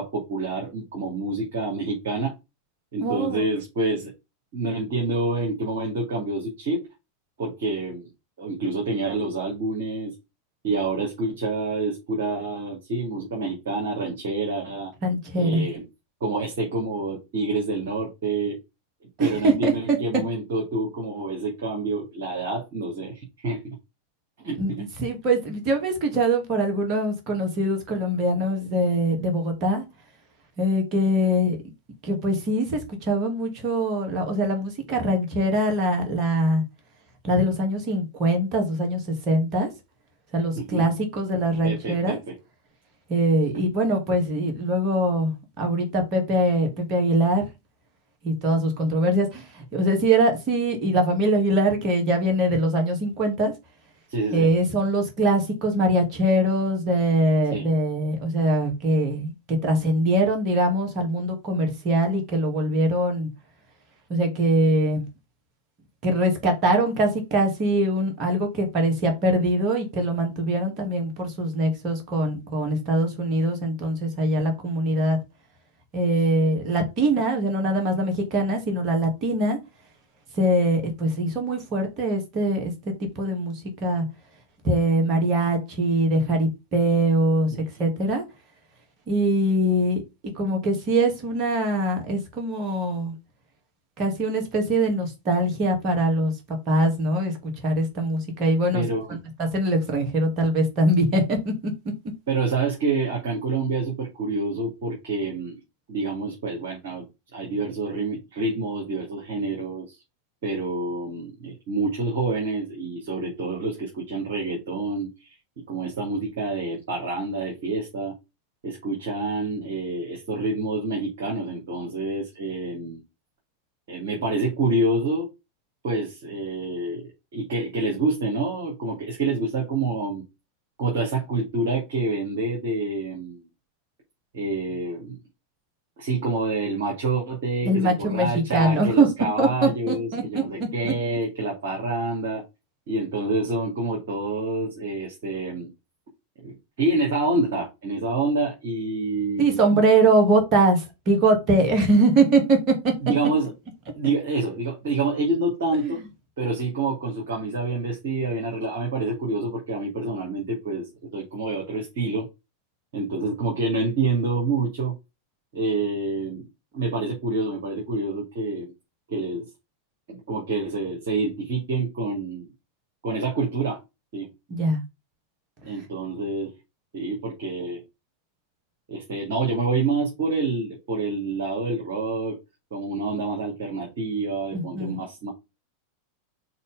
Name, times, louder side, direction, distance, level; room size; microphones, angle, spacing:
voice 1, 0.0-2.3 2.9-4.1 4.5-6.8 7.4-8.1 8.4-10.1 10.6-14.9 15.4-15.8 16.2-18.6 19.2-23.8 24.4-24.8 40.6-40.9 41.6-42.3 43.5-43.6 54.1-54.5 57.5-57.7 87.5-87.6 98.7-99.2 102.3-105.6 105.9-110.0 110.4-115.3 115.7-118.1 118.6-123.0 123.9-125.3 125.8-127.0 127.3-130.2 130.8-133.4 134.3-135.2 136.0-142.4 142.9-145.7 146.4-149.6 153.0-153.5 154.0-156.0 156.4-162.3 162.9-164.9 165.5-166.5 166.7-168.7 169.1-169.5 170.1-172.5 173.0-173.8 174.1-174.3 175.6-176.5 176.9-177.8 178.9-182.4 182.7-185.3, right 3 dB, 55° right, 2.4 m, -27 dB
voice 2, 3.0-3.4 15.0-15.7 19.2-20.0 24.6-29.8 30.6-31.6 32.0-36.6 37.2-39.7 40.3-42.2 43.1-47.5 48.2-53.5 54.3-63.3 64.1-65.0 66.0-75.2 75.9-79.6 80.4-83.5 83.8-84.0 84.6-87.5 87.8-88.2 89.1-90.0 90.4-93.1 94.0-98.8 99.1-101.7 137.6-139.1 139.4-140.4 140.8-140.9 149.4-152.9 155.8-156.0 174.5-174.8 184.5-185.0, right 1 dB, 35° right, 2.7 m, -23 dB
6.9 x 4.4 x 3.7 m
figure-of-eight pair, 90°, 0 cm